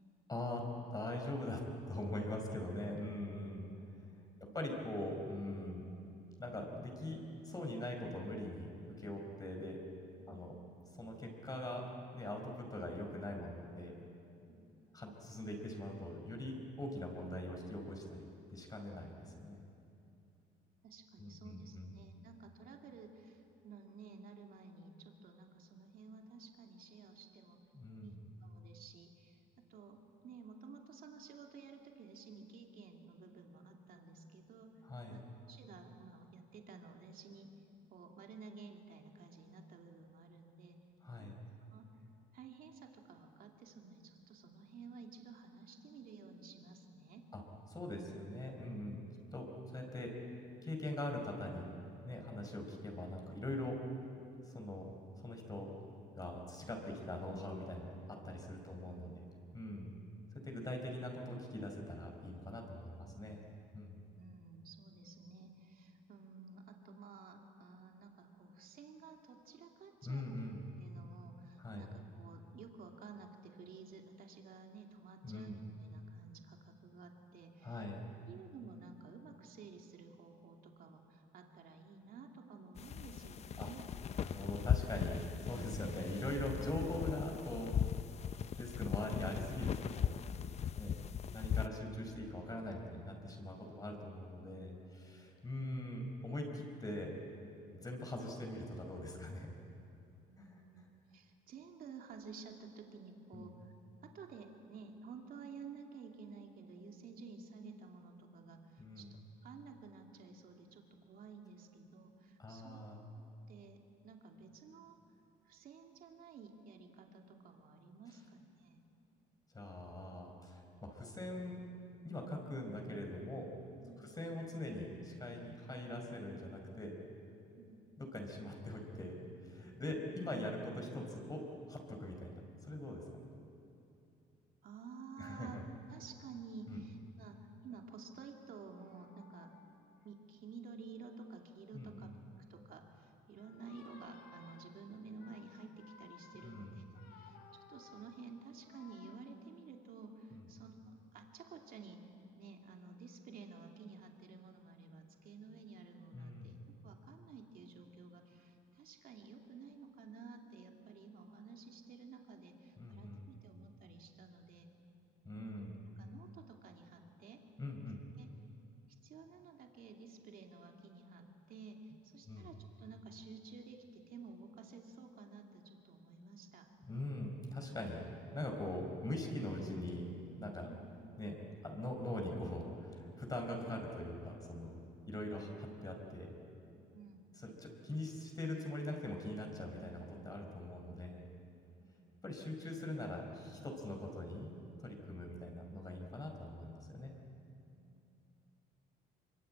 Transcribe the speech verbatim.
ああ、大丈夫だと思いますけどね。うん。やっぱりこう、うん、なんかできそうにないことを無理に請け負って、で、あの、その結果がね、アウトプットが良くないもので、か進んでいってしまうと、より大きな問題を引き起こしたりってしかねないですよね。確かうんうんにそうですうん。ね。なんかトラブルのね、なる前にちょっとなんかその辺は確かにシェアをしてもいいうん。かもですし、あと、ね、もともとその仕事やる時で私未経験の部分もあったんですけど、まあ、はい。上司がまあやってたのを私にこう丸投げみたいな感じになった部分もあるんで、はい。なんかその大変さとか分かってそのちょっとその辺は一度話してみるようにしますね。あ、そうですよね。うんうん。きっとそうやって経験がある方にね、話を聞けば、なんかいろいろそのその人が培ってきたノウハウみたいのもあったりすると思うので、うん。そうやって具体的なことを聞き出せたらいいのかなと思いますね。うん。うん、そうですね。うん、あと、まあ、あーなんかこう、付箋がどちらかっうんうちゃってん。っていうのも、なんはい。かこう、よくわかんなくてフリーズ、私がね、止まっちゃうみうん。たいな感じ、価格があって、はい。そういうのもなんかうまく整理する方法とかもあったらいいなとかも思うんですよあ、ね。なるほど、確かにそうですよね。いろいろ情報がこう、デスクの周りにありすぎると、こう、ね、何から集中していいかわからないみたいになってしまうこともあると思うので、うーん、思い切って全部外してみるとかどうですかね。全部外しちゃった時にうん。こう、後でね、本当はやんなきゃいけないけど、優先順位下げたものとかが、ちょっとうん。わかんなくなっちゃいそうで、ちょっと怖いんですけど、そういうあのって、なんか別の付箋じゃないやり方とかもありますかね？じゃあ、まあ、付箋には書くんだけれども、そ付箋を常に視界に入らせるんじゃなくて、うん。どっかにしまっておいて、で、今やること一つを貼っとくみたいな、それどうですかね？ああ、確かに、うん。まあ、今ポストイットもなんか、み黄緑色とか黄色とかピうんうん。ンクとか、いろんな色があの自分の目の前に入ってきたりしてるので、うん。ちょっとその辺確かに言われてみると、うん。そのあっちゃこっちゃにね、あのディスプレイの脇に貼ってるものもあれば、机の上にあるものもあって、うん。よくわかんないっていう状況が確かに良くないのかなってやっぱり今お話ししてる中でうんう改ん。めて思ったりしたので、うん。なんかノートとかに貼って、うんうん。で、必要なのだけディスプレイの脇に貼って、そしたらうん。ちょっとなんか集中できて手も動かせそうかなってちょっと思いました。うん、確かに。なんかこう、無意識のうちに、なんか、ね、あ、の脳にこう、負担がかかるというか、その、いろいろ貼ってあって、うん。それちょ気にしているつもりなくても気になっちゃうみたいなことってあると思うので、やっぱり集中するなら一つのことに取り組むみたいなのがいいのかなとは思いますよね。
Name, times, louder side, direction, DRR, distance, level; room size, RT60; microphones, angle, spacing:
voice 1, 0.3-0.6 0.9-1.6 1.9-3.7 4.5-5.8 6.4-8.7 9.0-9.8 10.3-10.5 11.0-11.8 12.1-13.9 14.9-19.6 21.2-22.0 27.7-28.2 34.8-35.2 41.0-41.4 47.3-47.4 47.7-49.0 49.3-50.1 50.6-51.7 52.0-53.8 54.4-54.9 55.2-55.7 56.1-59.3 59.5-59.9 60.4-63.4 63.7-64.0 70.0-70.7 71.6-71.9 75.2-75.6 77.6-78.0 83.6-83.7 84.2-88.0 88.5-91.0 91.3-97.1 97.7-99.5 100.4-100.8 103.3-103.5 108.8-109.1 112.4-113.0 119.5-121.6 122.0-123.5 124.0-127.0 128.0-129.2 129.4-131.4 131.7-133.3 135.2-135.6 136.7-136.8 141.7-142.1 146.4-146.8 156.1-156.6 162.8-163.4 165.2-165.8 167.6-168.0 172.3-172.5 176.8-178.0 178.3-180.0 180.4-180.7 181.2-181.3 181.6-184.8 185.1-186.3 187.4-191.2 192.2-194.5 194.8-197.1, left 1 dB, 20° left, 2 dB, 4.7 m, -42 dB
voice 2, 20.8-27.6 28.0-28.1 28.4-29.4 29.7-34.8 35.1-37.5 37.9-40.8 41.2-41.4 41.7-42.0 42.3-47.2 58.7-58.9 59.9-60.0 63.0-63.2 64.1-70.3 70.8-77.9 78.3-83.8 100.3-103.7 104.0-112.8 113.5-115.0 115.4-118.9 123.8-124.1 127.6-127.8 129.9-130.1 134.6-135.6 135.9-139.5 140.0-152.1 152.4-164.7 165.3-165.7 166.0-167.4 168.2-168.3 169.0-176.7 180.6-180.9 186.9-187.3 191.8-192.1 197.7-198.1, right 4 dB, 60° right, 2 dB, 2.6 m, -53 dB
sound 1, 82.8-91.7, left 8 dB, 40° left, 0.6 m, -38 dB
sound 2, 138.8-140.0 141.1-141.4 143.4-149.1, left 5 dB, 70° left, 2.8 m, -60 dB
25.0 x 24.0 x 8.9 m, 2.7 s
cardioid pair, 110°, 17 cm